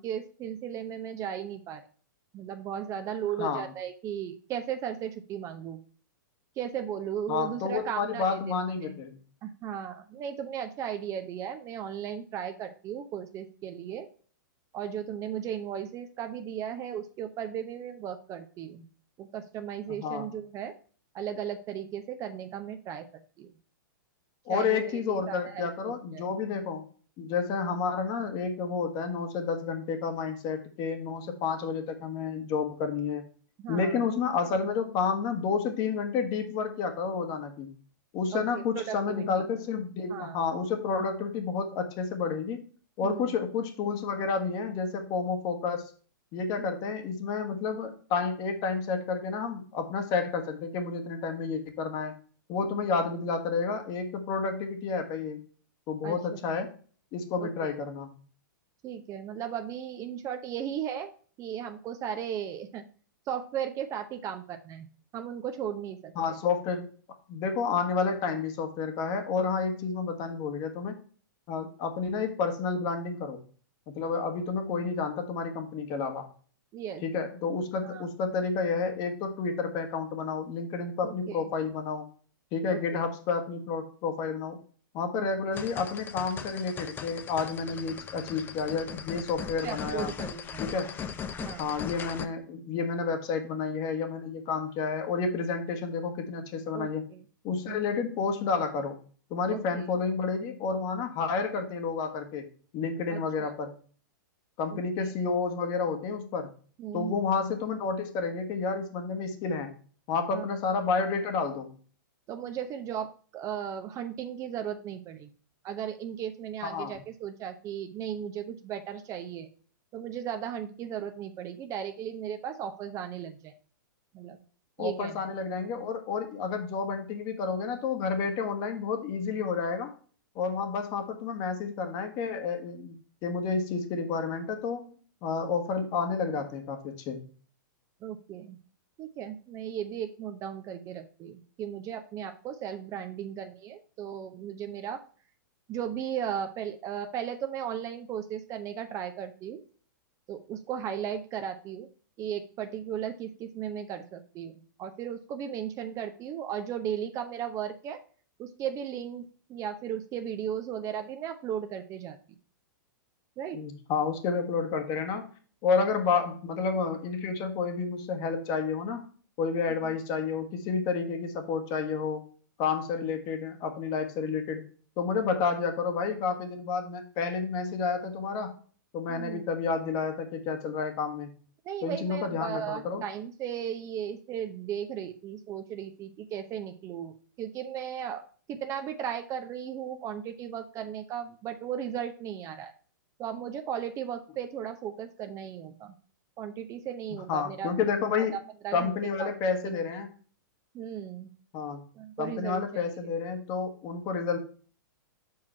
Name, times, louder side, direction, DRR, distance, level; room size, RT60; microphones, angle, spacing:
voice 1, 0.0-1.8 2.3-5.8 6.6-8.6 8.8-8.9 9.4-14.1 14.7-18.8 19.2-20.7 21.1-23.0 23.4-23.5 24.5-26.3 33.6-34.0 38.3-39.3 40.1-40.4 43.0-43.3 46.6-46.7 56.0-56.4 57.4-57.5 58.8-61.1 61.4-62.8 63.3-64.9 65.1-66.1 76.7-77.0 77.8-78.1 81.0-81.3 82.7-83.0 85.2-85.3 89.6-90.7 91.4-91.7 96.7-97.2 97.7-97.8 99.5-99.6 103.1-103.5 105.0-105.1 106.8-107.3 110.3-110.5 112.3-115.3 115.6-119.5 119.9-123.5 124.1-124.4 124.8-125.3 138.0-138.6 139.0-145.0 145.7-149.6 150.3-151.9 152.2-154.5 154.8-158.0 158.4-162.2 163.4-163.6 179.1-179.4 181.7-188.2 188.5-192.7 193.2-195.9 196.4-197.9 198.3-199.3 199.6-199.8 200.7-201.3 202.0-203.1, right 9 dB, 30° right, 8 dB, 0.7 m, -36 dB
voice 2, 3.4-3.7 7.3-9.2 19.9-20.3 24.5-26.8 27.2-33.2 33.7-37.7 38.1-42.6 43.0-45.8 46.3-52.1 52.5-55.4 55.9-56.7 57.1-58.1 66.1-66.9 67.3-71.0 71.5-73.4 73.9-76.3 77.0-82.1 82.5-84.6 84.9-90.1 90.6-91.0 91.6-97.0 97.4-99.0 99.3-103.8 104.6-106.5 106.9-109.7 110.1-111.7 116.6-117.0 124.8-129.9 130.3-133.0 133.2-137.2 163.5-165.2 165.6-169.1 169.4-172.2 172.6-174.6 175.0-178.6 178.9-181.3 181.8-183.0 197.3-198.4 198.7-200.1 201.5-201.9 202.2-204.4, left 5 dB, 35° left, 6 dB, 1.4 m, -30 dB
sound 1, 85.5-92.3, left 7 dB, 20° left, 0.6 m, -39 dB
5.8 x 4.8 x 4.4 m, 0.42 s
hypercardioid pair, 110°, 11 cm